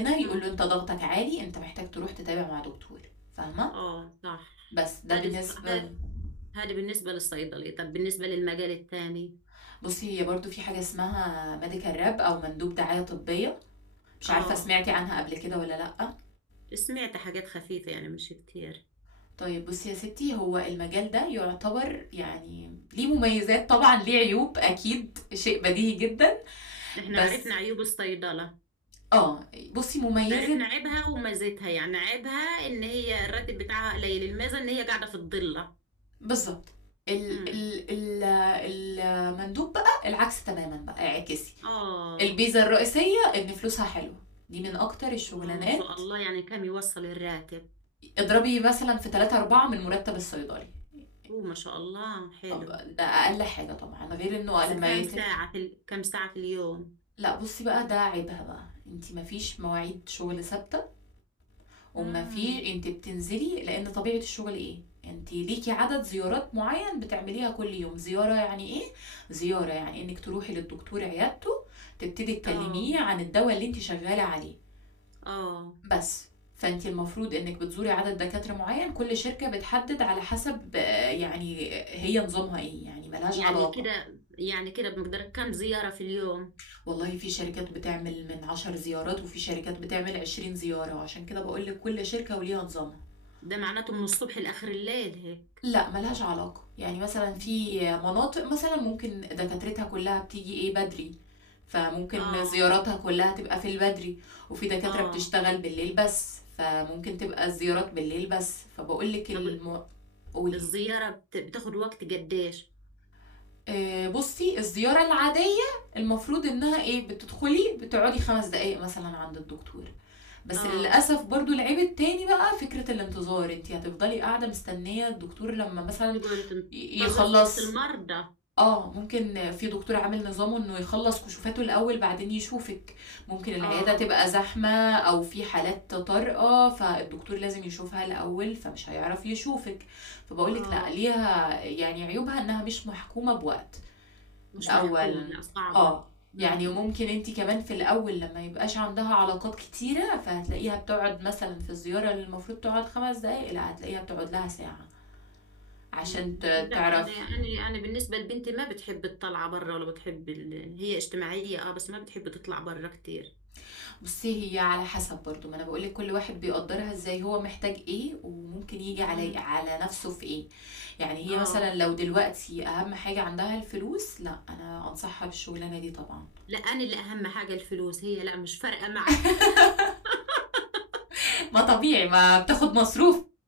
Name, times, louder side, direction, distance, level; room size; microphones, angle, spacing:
voice 1, 0.0-2.6 3.4-3.7 4.7-5.9 9.6-13.5 14.2-16.1 19.4-27.3 29.1-30.6 36.2-36.5 37.1-41.7 42.2-44.2 44.5-45.8 48.2-50.7 52.5-55.0 57.2-60.8 61.9-74.5 75.8-76.2 76.6-83.7 86.9-93.0 95.6-96.5 96.8-101.1 101.7-109.8 110.3-110.7 113.7-126.4 126.7-127.6 128.6-143.6 144.6-145.3 145.7-146.0 146.4-154.9 155.9-157.0 157.3-157.4 163.5-176.3 179.1-180.0 181.1-183.2, left 3 dB, 55° left, 3.3 m, -28 dB
voice 2, 3.7-4.7 5.1-5.8 6.5-9.3 14.2-14.7 16.7-18.3 18.5-18.8 26.9-28.5 30.3-35.7 37.3-37.6 41.6-42.4 45.3-47.6 51.3-52.8 54.8-56.9 61.9-62.6 72.4-73.0 75.2-75.8 83.3-86.5 93.4-95.4 97.4-97.5 102.1-102.6 104.8-105.3 109.3-109.5 110.5-112.6 120.5-120.9 126.1-126.7 127.0-128.3 133.6-134.1 140.5-141.0 144.5-145.9 146.3-146.7 156.0-163.3 168.9-169.4 171.3-171.7 176.5-179.6 180.0-181.0, right 3 dB, 60° right, 1.7 m, -33 dB
10.0 x 5.0 x 2.6 m
head